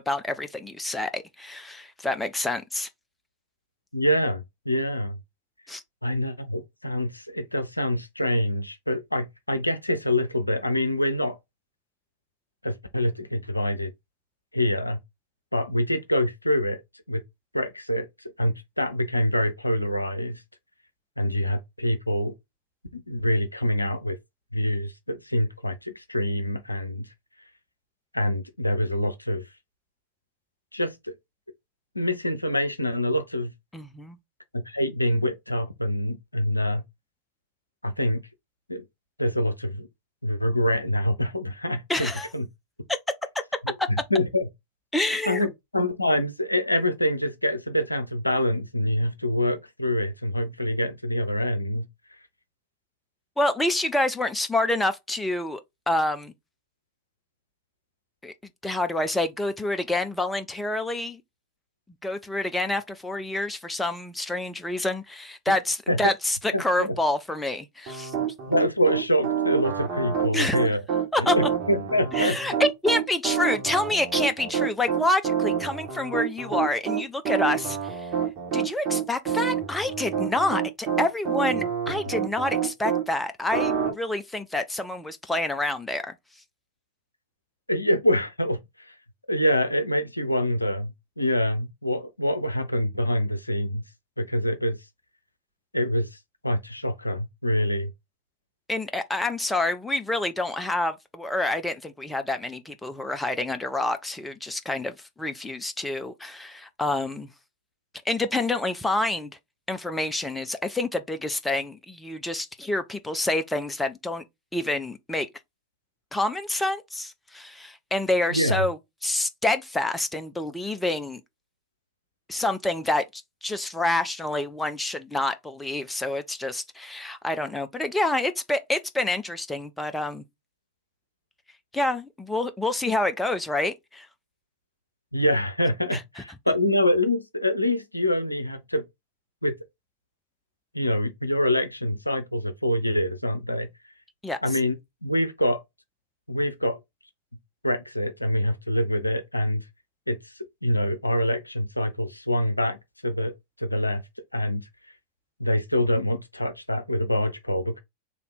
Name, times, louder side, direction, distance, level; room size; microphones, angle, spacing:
voice 1, 0.0-2.9 5.7-5.8 33.7-34.2 41.9-42.3 43.8-43.9 44.9-45.4 53.4-56.3 58.2-58.3 58.6-61.2 62.0-68.1 70.3-70.6 71.1-71.5 72.1-78.1 78.5-86.1 98.7-107.3 108.1-109.3 109.7-114.2 114.5-115.3 116.1-118.8 119.0-121.2 122.3-130.2 131.7-134.1 135.9-136.0 144.2-144.4, left 2 dB, 5° left, 0.5 m, -27 dB
voice 2, 3.9-5.2 6.0-11.4 12.6-13.9 14.5-15.0 15.5-16.8 17.1-17.2 17.5-18.1 18.4-20.4 21.2-22.3 22.9-24.2 24.5-27.1 28.1-29.4 30.7-31.1 31.9-33.5 34.5-36.8 37.8-38.2 38.7-38.8 39.2-39.9 40.2-42.5 43.6-44.5 45.3-51.9 65.9-66.0 66.5-66.9 68.5-70.8 71.2-72.4 81.9-82.0 87.7-88.9 89.3-93.8 94.2-94.8 95.7-96.2 96.4-97.9 118.3-118.6 135.1-138.8 139.4-139.6 140.7-143.7 144.4-144.7 145.0-145.6 146.3-146.8 147.6-149.6 150.1-150.3 150.6-152.8 153.0-154.0 154.3-154.7 155.4-157.8, left 1 dB, 85° left, 0.5 m, -25 dB
Piano, 67.9-83.0 83.5-83.9, right 8 dB, 40° right, 1.5 m, -27 dB
3.4 x 2.8 x 3.9 m
figure-of-eight pair, 90°, 0 cm